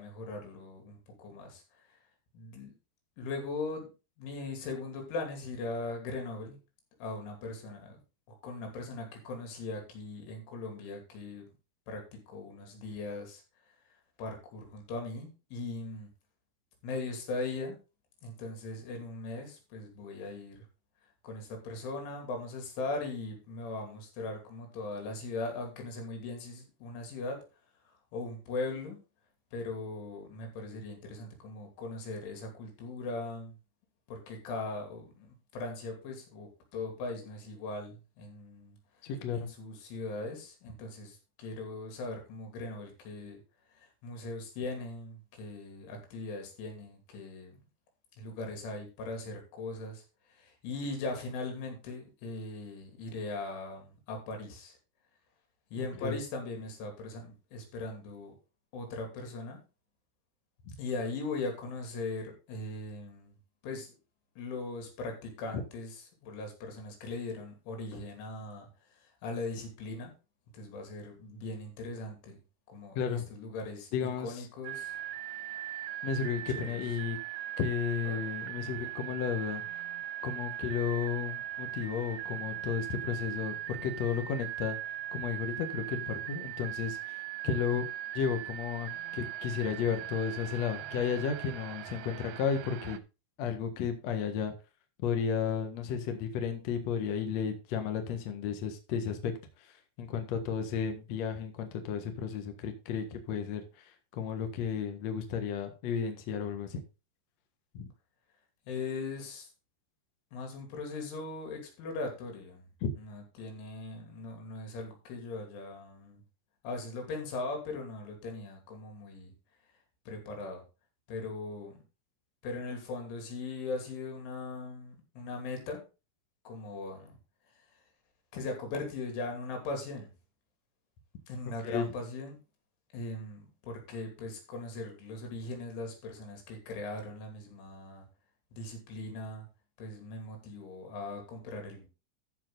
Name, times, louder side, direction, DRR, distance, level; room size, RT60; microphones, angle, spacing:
voice 1, 0.0-1.6 1.9-2.0 2.3-2.7 3.2-3.9 4.2-6.6 7.0-8.0 8.4-11.5 11.9-13.4 14.2-16.1 16.8-17.8 18.2-20.7 21.2-27.4 28.1-29.0 29.5-33.5 34.1-38.8 39.3-43.4 43.7-47.6 48.2-50.0 50.3-54.8 55.7-58.3 58.7-59.6 60.8-63.4 63.6-63.9 64.4-68.7 69.2-70.1 70.5-72.4 72.7-73.9 74.2-74.9 76.5-76.8 78.1-78.3 78.6-78.9 108.7-109.5 110.3-112.6 113.0-116.2 116.6-119.3 120.1-120.6 121.1-121.8 122.4-125.8 126.4-127.2 128.3-130.1 131.3-132.4 132.9-138.1 138.5-139.4 139.8-141.9, left 3 dB, 85° left, 3 dB, 5.2 m, -39 dB
voice 2, 39.0-39.5 55.8-56.2 72.9-73.3 73.9-74.3 76.0-77.2 77.6-79.6 80.2-84.8 85.1-87.9 88.1-93.0 93.4-94.5 95.0-99.3 100.0-103.6 104.1-106.8 107.7-107.9 112.8-112.9 131.6-131.9, left 7 dB, 65° left, 6 dB, 1.7 m, -33 dB
sound 1, 74.6-93.0, right 12 dB, 80° right, 2.7 m, -40 dB
14.0 x 5.7 x 3.9 m, 0.30 s
omnidirectional pair, 5.4 m